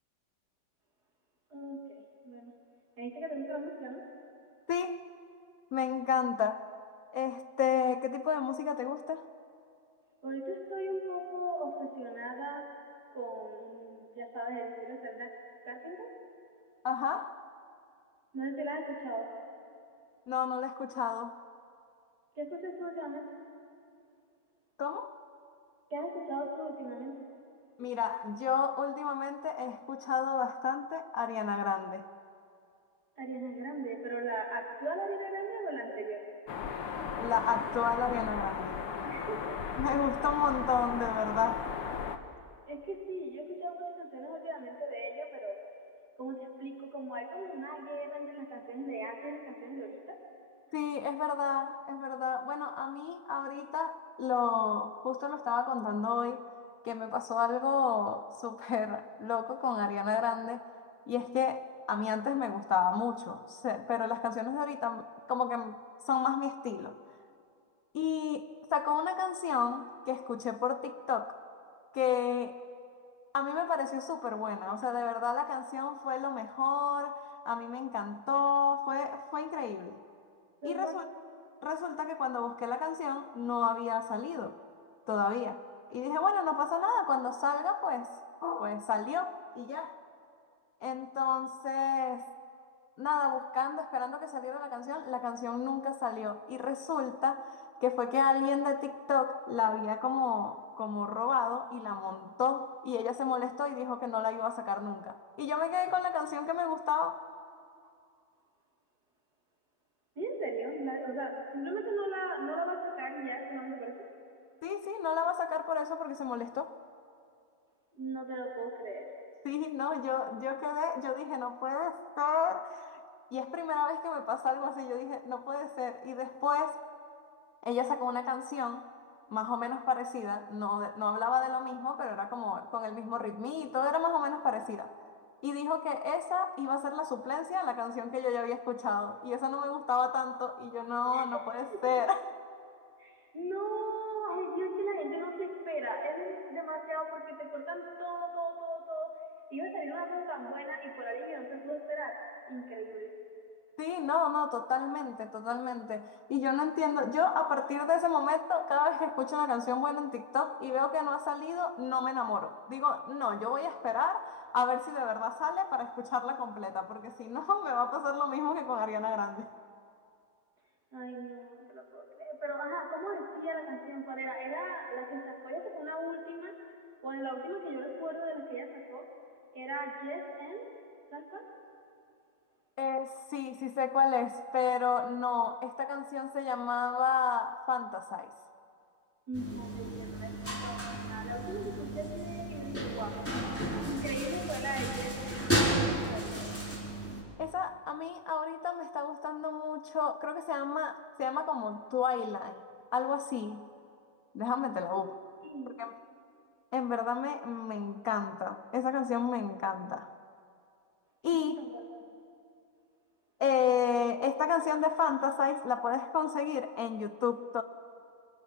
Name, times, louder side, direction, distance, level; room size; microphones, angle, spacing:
voice 1, 3.0-4.0 10.2-12.6 13.1-15.3 15.6-16.1 18.3-19.3 22.4-23.3 25.9-27.1 33.2-36.2 39.0-39.6 42.7-45.6 46.2-50.2 80.6-81.0 110.2-113.9 118.0-119.1 141.1-141.3 141.7-141.8 143.0-149.1 149.5-152.2 152.5-153.1 170.9-176.5 177.0-179.0 179.5-180.6 181.1-181.4 189.3-190.3 190.6-193.2 193.8-196.8 204.9-205.1 205.4-205.7 211.6-211.9, right 1 dB, 45° right, 2.6 m, -38 dB
voice 2, 4.7-5.0 5.7-6.7 7.1-9.3 16.8-17.4 20.3-21.3 24.8-25.2 27.8-32.1 37.2-38.9 39.8-41.6 50.7-56.4 56.8-60.6 61.1-65.8 66.1-67.0 67.9-71.4 71.9-72.6 73.3-80.0 80.6-81.0 81.6-84.6 85.1-85.6 85.9-88.1 88.4-90.0 90.8-92.3 93.0-97.5 97.8-107.2 114.6-116.8 119.4-123.0 123.3-126.8 127.7-128.9 129.3-134.9 135.4-142.3 153.8-169.5 182.8-188.3 197.4-202.6 202.9-203.7 204.3-205.1 205.8-206.0 206.7-210.1 211.2-211.6 213.4-217.6, left 8 dB, 65° left, 0.8 m, -32 dB
sound 1, 36.5-42.2, left 6 dB, 85° left, 2.2 m, -36 dB
sound 2, 189.3-197.2, right 1 dB, 5° left, 5.2 m, -34 dB
27.5 x 25.0 x 7.3 m
omnidirectional pair, 2.4 m